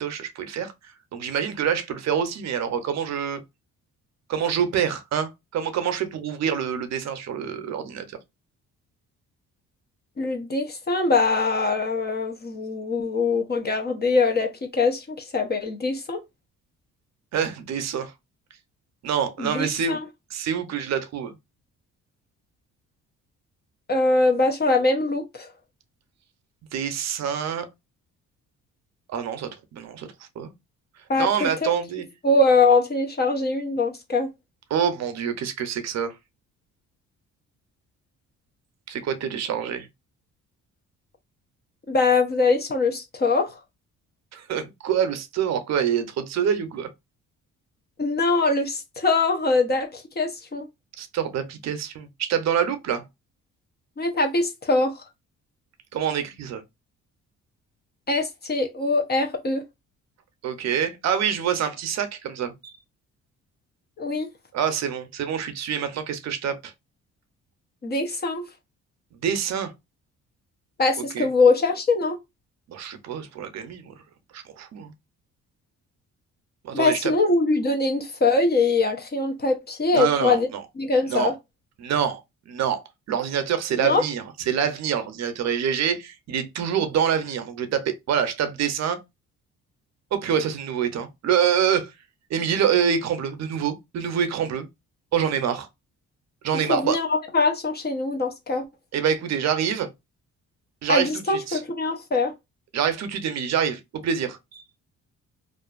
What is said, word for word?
toche, je pouvais le faire. Donc j'imagine que là, je peux le faire aussi, mais alors comment je comment j'opère, hein? Comment comment je fais pour ouvrir le, le dessin sur le- l'ordinateur? Le dessin, bah, euh, vous, vous regardez euh, l'application qui s'appelle Dessin. Hein, dessin. Non, non, mais c'est où? Dessin. C'est où que je la trouve? Euh, bah, sur la même loupe. Dessin. Ah non, ça trouve. Non, ça trouve pas. Ah, Non, mais peut-être qu'il attendez. faut euh, en télécharger une dans ce cas. Oh mon Dieu, qu'est-ce que c'est que ça? C'est quoi télécharger? Bah, vous allez sur le store. Quoi, le store? Quoi, il y a trop de soleil ou quoi? Non, le store euh, d'application. Store d'application. Je tape dans la loupe là? Ouais, tapez store. Comment on écrit ça? S T O R E. Ok. Ah oui, je vois, c'est un petit sac comme ça. Oui, Ah, c'est bon, c'est bon, je suis dessus. Et maintenant, qu'est-ce que je tape? dessin. Dessin. Bah, c'est ce Ok. que vous recherchez, non? Bah, je sais pas, c'est pour la gamine, moi, je, je m'en fous, hein. Bon, Bah, attendez, je tape. sinon, vous lui donnez une feuille et un crayon de papier, Non, elle pourra non, non, dessiner comme non, ça. non, non. L'ordinateur, c'est Non? l'avenir. C'est l'avenir, l'ordinateur. Et G G, il est toujours dans l'avenir. Donc, je vais taper. Voilà, je tape dessin. Oh purée, ça, c'est de nouveau éteint. Le. euh, Émile, euh, écran bleu. De nouveau. De nouveau écran bleu. Oh, j'en ai marre. J'en Il ai faut marre. venir Bah, en réparation chez nous dans ce cas. eh bah, écoutez, j'arrive. À J'arrive tout de distance, je peux suite. plus rien faire. J'arrive tout de suite, Émilie. J'arrive. Au plaisir.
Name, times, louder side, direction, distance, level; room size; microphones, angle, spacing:
voice 1, 0.0-0.7 1.1-3.4 4.3-8.2 17.3-18.1 19.0-20.0 20.3-21.4 26.7-27.7 29.1-30.1 30.4-30.5 31.2-32.0 34.7-36.1 38.9-39.9 44.3-46.9 51.0-53.0 55.9-56.6 60.4-62.7 64.5-66.7 69.2-69.7 71.1-71.3 72.7-73.9 74.3-74.9 76.6-77.1 79.9-80.6 81.1-81.3 81.8-82.8 83.1-89.0 90.1-91.9 92.3-94.7 95.1-95.7 96.4-97.0 98.9-99.9 100.8-101.6 102.7-104.6, right 8 dB, 60° right, 0.6 m, -26 dB
voice 2, 10.2-16.2 19.4-20.0 23.9-25.5 31.1-31.7 32.2-34.3 41.9-43.5 48.0-50.7 54.0-54.9 58.1-59.6 64.0-64.3 67.8-68.4 70.8-72.2 76.7-80.5 80.8-81.3 83.8-84.0 96.7-98.6 100.9-102.3, left 3 dB, 35° left, 0.7 m, -22 dB
2.5 x 2.4 x 2.3 m
cardioid pair, 90°, 30 cm